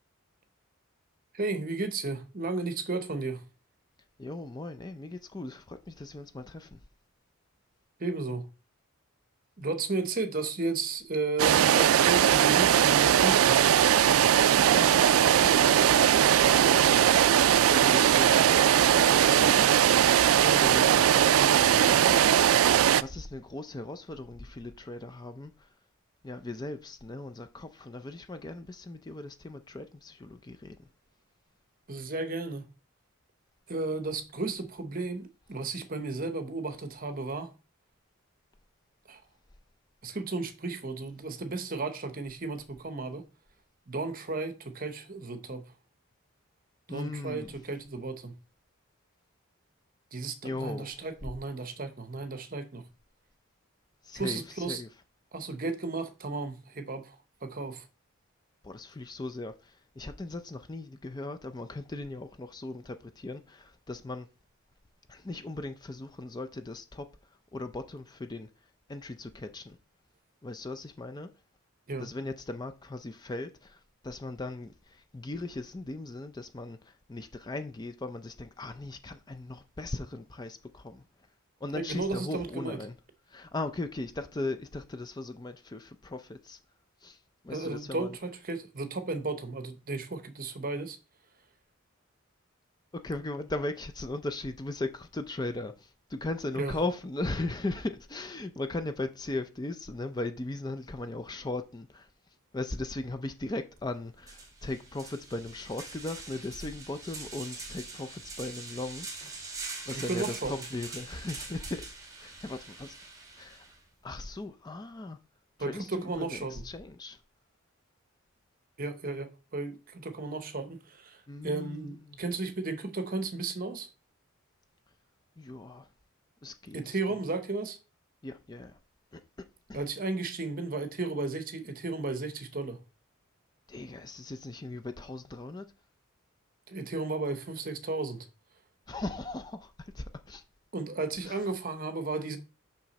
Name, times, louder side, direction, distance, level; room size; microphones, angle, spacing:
voice 1, 1.3-3.4 8.0-8.5 9.6-13.6 20.4-20.6 31.9-32.7 33.7-37.5 39.1-39.2 40.0-43.2 43.9-45.7 46.9-48.4 50.1-52.9 54.1-54.8 55.3-57.9 71.9-72.1 81.7-82.8 87.5-91.0 96.6-96.7 109.9-110.5 115.6-116.6 118.8-123.9 126.7-127.8 129.7-132.8 136.7-138.3 140.7-142.4, right 3 dB, 40° right, 0.9 m, -34 dB
voice 2, 4.2-6.8 14.7-19.9 20.6-25.7 26.2-30.9 46.9-47.5 50.4-51.1 54.0-54.9 58.6-64.3 65.1-68.5 68.9-69.8 70.4-71.3 72.0-81.1 81.6-83.0 83.3-86.6 87.0-88.2 92.9-109.1 109.9-111.9 112.2-113.0 113.4-113.7 114.0-115.2 115.6-117.2 121.3-122.2 125.4-125.9 126.4-127.2 128.2-128.8 129.1-129.2 129.7-129.8 133.7-135.7 138.9-140.4 141.2-141.4, left 2 dB, 20° left, 0.4 m, -38 dB
sound 1, 11.4-23.0, right 10 dB, 75° right, 0.3 m, -20 dB
sound 2, 103.8-103.9 104.2-113.8, right 3 dB, 15° right, 1.5 m, -43 dB
6.1 x 5.8 x 4.1 m
head